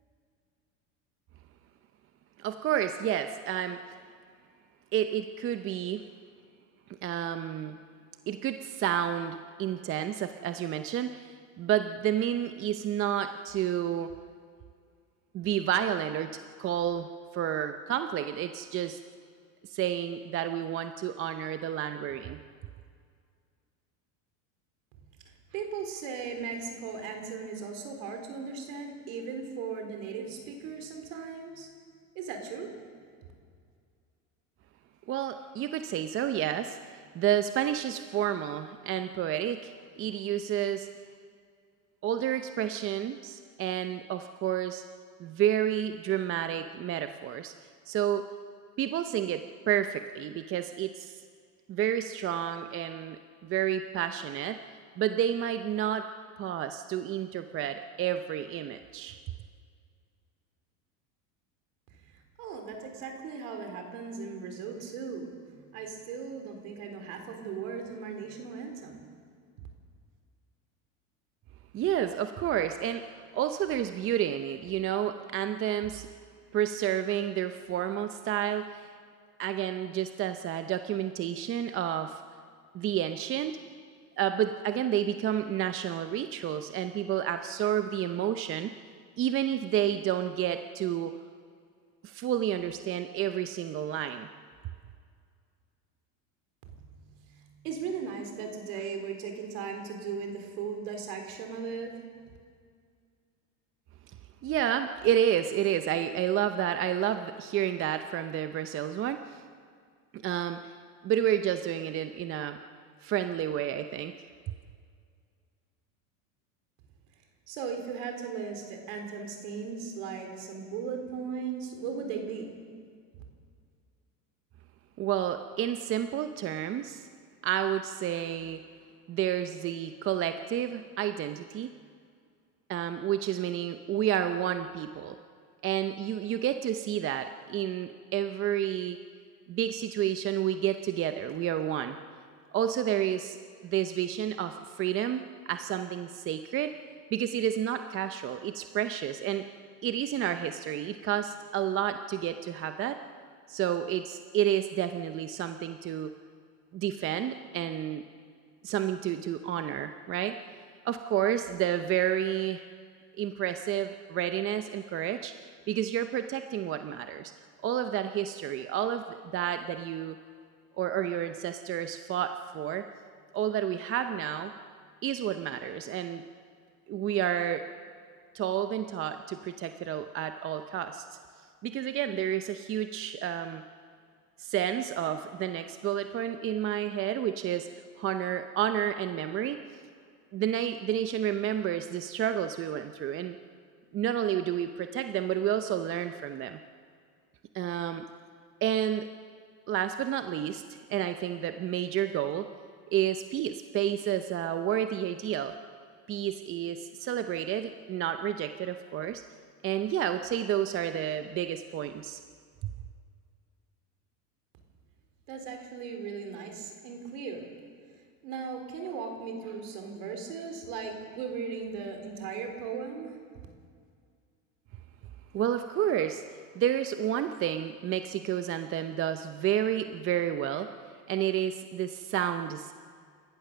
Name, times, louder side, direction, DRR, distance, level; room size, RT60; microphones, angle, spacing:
voice 1, 2.4-3.8 4.9-6.0 7.0-7.8 8.3-14.1 15.3-19.0 19.6-22.4 35.1-40.9 42.0-44.8 45.2-47.5 47.9-48.2 48.8-51.2 51.7-54.6 55.0-56.1 56.4-59.2 71.7-76.1 76.5-78.9 79.4-82.2 82.7-83.6 84.2-88.7 89.2-91.1 92.0-94.3 104.4-109.4 110.2-110.7 111.0-112.6 113.0-114.3 125.0-127.1 127.4-128.6 129.1-131.7 132.7-135.2 135.6-139.0 139.5-142.0 142.5-143.4 143.6-146.8 147.1-149.4 149.8-153.0 153.5-156.1 156.7-158.1 158.6-160.4 160.8-162.6 163.2-167.3 167.6-170.2 170.8-172.9 173.3-174.5 175.0-176.2 176.9-177.7 178.3-181.0 181.6-183.6 184.4-187.7 188.0-189.6 190.3-193.3 193.9-196.6 197.5-198.0 198.6-199.1 199.7-202.5 202.9-205.6 206.1-209.2 209.6-212.2 212.6-212.7 225.3-230.7 231.1-232.7, right 11 dB, 35° right, 9 dB, 0.7 m, -30 dB
voice 2, 25.5-31.7 32.2-32.7 62.1-69.1 96.7-102.0 117.5-122.5 215.3-217.5 218.2-223.2, right 6 dB, 65° right, 5 dB, 4.1 m, -37 dB
28.0 x 14.5 x 6.8 m, 2.1 s
supercardioid pair, 130°, 40 cm